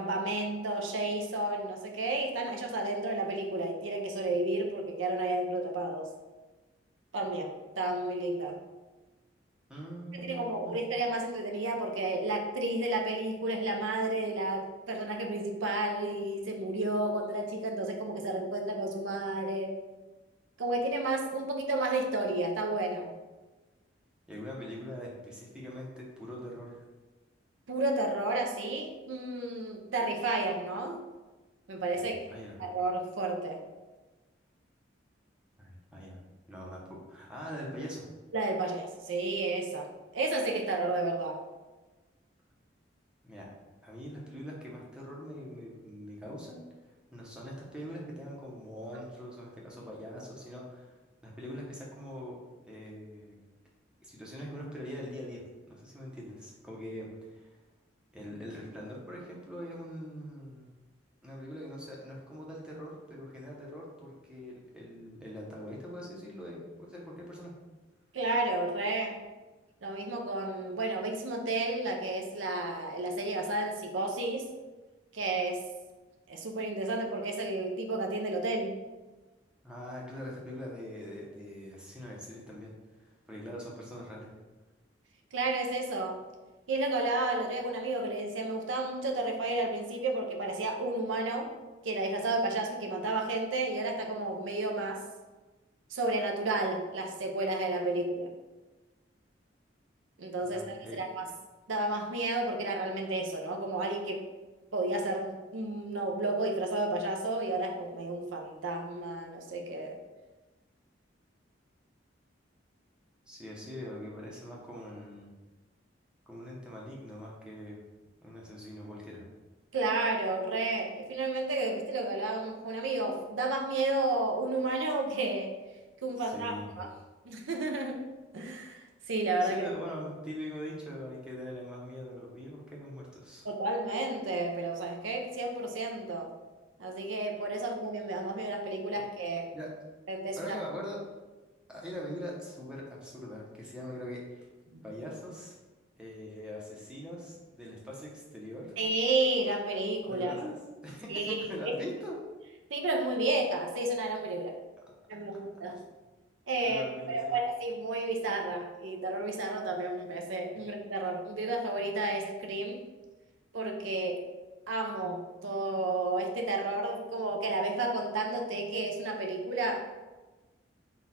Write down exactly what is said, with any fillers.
campamento, Jason, no sé qué, y están ellos adentro de la película y tienen que sobrevivir porque quedaron ahí adentro atrapados. También, está muy linda. Tiene como una historia más entretenida porque la actriz de la película es la madre de la personaje principal y se murió cuando era chica, entonces como que se reencuentra con su madre. Como que tiene más, un poquito más de historia, está bueno. ¿Y alguna película específicamente puro terror? Puro terror así. Mm, Terrifier, ¿no? Me parece Terrifier. terror fuerte. Terrifier. No, tampoco. Ah, la del payaso. La del payaso, sí, esa. Esa sí que es terror de verdad. Mira, a mí las películas que más terror me, me, me causan no son estas películas que tengan como monstruos, o en este caso payasos, sino las películas que sean como eh, situaciones que uno esperaría del día a día. No sé si me entiendes. Como que El, El Resplandor, por ejemplo, es un- una película que no, sea- no es como tal terror, pero genera terror porque el, el, el antagonista, por así decirlo, es- puede ser cualquier persona. Claro, re. Lo mismo con, bueno, Bates Motel, la que es la, la serie basada en Psicosis, que es es súper interesante porque es el tipo que atiende el hotel. Ah, claro, esta película de, de, de asesinos en serie también. Porque claro, son personas reales. Claro, es eso. Y es lo que hablaba el otro día con un amigo que le decía, me gustaba mucho Terrifier al principio porque parecía un humano que era disfrazado de payaso y que mataba gente y ahora está como medio más sobrenatural las secuelas de la película. Entonces Ah, antes era eh, más, daba más miedo porque era realmente eso, ¿no? Como alguien que podía ser un no, loco disfrazado de payaso y ahora es como medio un fantasma, no sé qué. sí, así, lo que parece más como un, como un ente maligno, más que un asesino cualquiera. Claro, re. Finalmente, viste lo que hablaba un, un amigo, da más miedo un humano que, que un Sí. fantasma. Sí, la verdad Sí, que bueno, típico dicho, hay que darle más miedo a los vivos que a los muertos. totalmente, pero ¿sabes qué? Cien por ciento. Así que por eso como que me dan más miedo las películas que Ya, es ahora que me una... acuerdo, hay una película súper absurda que se llama, creo que, Payasos eh, Asesinos del Espacio Exterior. Sí, gran ¿La película. conoces? Sí, ¿La has es- visto? sí, pero es muy vieja. Sí, es una gran película. Me gusta. Eh, No, pero bueno, sí, muy bizarra. Y terror bizarro también me parece un gran terror. Mi película favorita es Scream, porque amo todo este terror, como que a la vez va contándote que es una película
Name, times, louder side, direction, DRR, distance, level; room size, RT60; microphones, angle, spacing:
voice 1, 0.0-6.1 7.1-8.6 10.2-19.7 20.6-23.1 27.7-31.0 31.7-32.2 32.6-33.6 38.3-41.4 68.1-69.2 69.8-74.5 75.1-75.6 76.3-78.8 85.3-86.2 86.7-91.5 91.8-95.0 95.9-98.3 100.2-101.3 101.7-104.3 104.7-110.0 119.7-125.5 126.0-126.9 127.2-128.0 128.3-129.7 133.4-136.3 136.8-139.5 140.1-140.6 144.7-144.8 148.8-150.3 151.1-151.5 152.7-154.5 155.1-155.8 156.5-162.8 163.5-164.2 164.7-169.9, right 2 dB, 85° right, 3 dB, 0.6 m, -32 dB
voice 2, 9.7-10.8 24.3-26.8 31.9-32.0 32.3-32.6 35.6-36.2 36.5-38.1 43.2-43.5 43.8-46.6 47.1-50.9 51.2-52.4 52.7-53.4 54.0-57.5 58.1-60.7 61.2-67.5 79.6-82.7 83.0-84.3 100.4-101.0 113.3-115.3 116.3-117.8 118.2-119.3 126.2-126.8 129.4-133.5 139.5-139.7 140.4-141.0 141.7-144.5 144.8-145.6 146.0-148.8 150.1-150.6 150.8-152.2 156.6-157.4 160.5-160.6, equal, 5° right, -4 dB, 0.7 m, -42 dB
4.0 x 2.3 x 4.2 m, 1.2 s
head